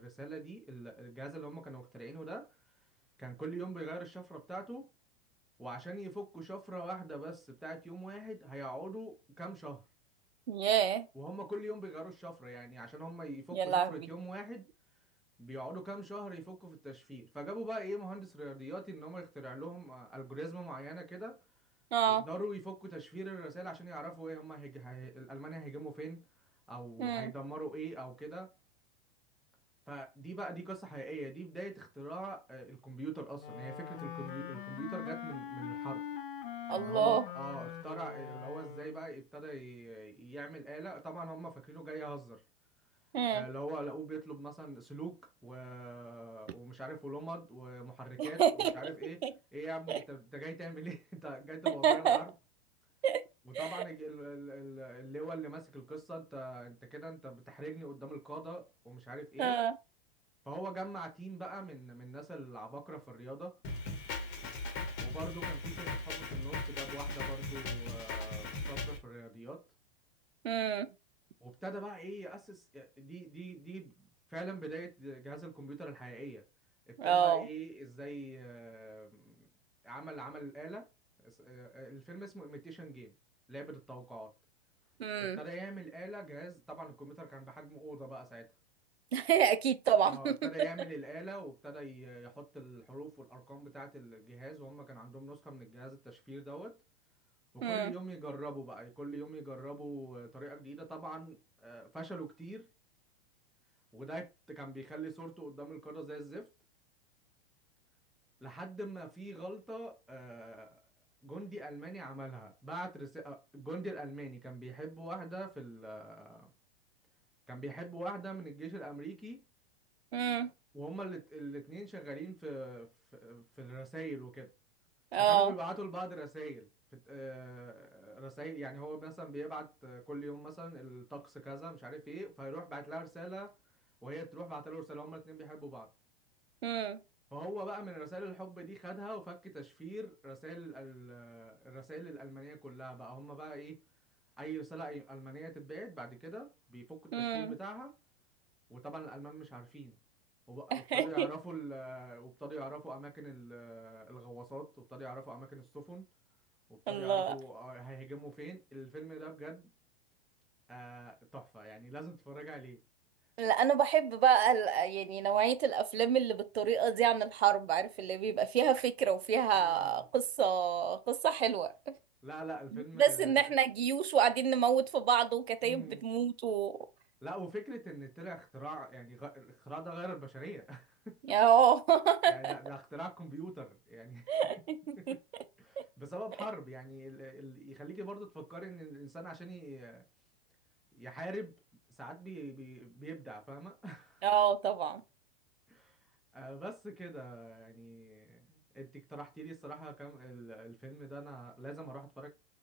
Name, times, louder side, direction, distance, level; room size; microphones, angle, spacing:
voice 1, 0.0-2.5 3.2-4.9 5.6-9.8 11.1-14.7 15.4-21.4 22.0-26.2 26.7-28.5 29.9-36.0 36.8-42.4 43.3-49.2 49.5-52.3 53.4-59.6 60.5-63.6 65.0-69.6 71.4-76.5 76.9-79.5 79.8-80.9 81.2-83.1 83.5-84.3 85.2-88.5 90.1-96.8 97.5-102.7 103.9-106.5 108.4-110.8 111.2-116.5 117.5-119.4 120.7-124.5 125.2-133.5 134.0-135.9 137.3-143.8 144.4-147.9 148.7-150.0 150.5-156.1 156.7-159.7 160.7-162.8 169.5-170.0 172.2-173.4 175.6-176.0 177.2-181.4 182.3-184.3 185.0-185.2 185.6-190.0 190.9-191.6 191.9-194.2 195.7-196.0 196.3-202.3, right 2 dB, ahead, 0.5 m, -44 dB
voice 2, 10.5-11.1 13.5-13.9 21.9-22.2 27.0-27.3 36.7-37.2 43.1-43.4 48.2-48.7 49.2-49.3 49.9-50.0 51.7-52.2 53.0-53.2 53.5-53.7 59.4-59.8 70.4-70.9 77.0-77.5 85.0-85.4 89.1-90.5 97.6-97.9 120.1-120.5 125.1-125.5 136.6-137.0 147.1-147.6 150.7-151.3 156.9-157.4 163.4-171.7 172.7-176.8 181.3-182.5 184.3-185.2 194.2-195.0, right 9 dB, 85° right, 0.5 m, -29 dB
Wind instrument woodwind instrument, 33.4-39.1, left 9 dB, 60° left, 0.6 m, -43 dB
Drum kit, 63.6-69.0, left 2 dB, 35° left, 0.9 m, -39 dB
3.6 x 2.3 x 2.5 m
hypercardioid pair, 105°, 31 cm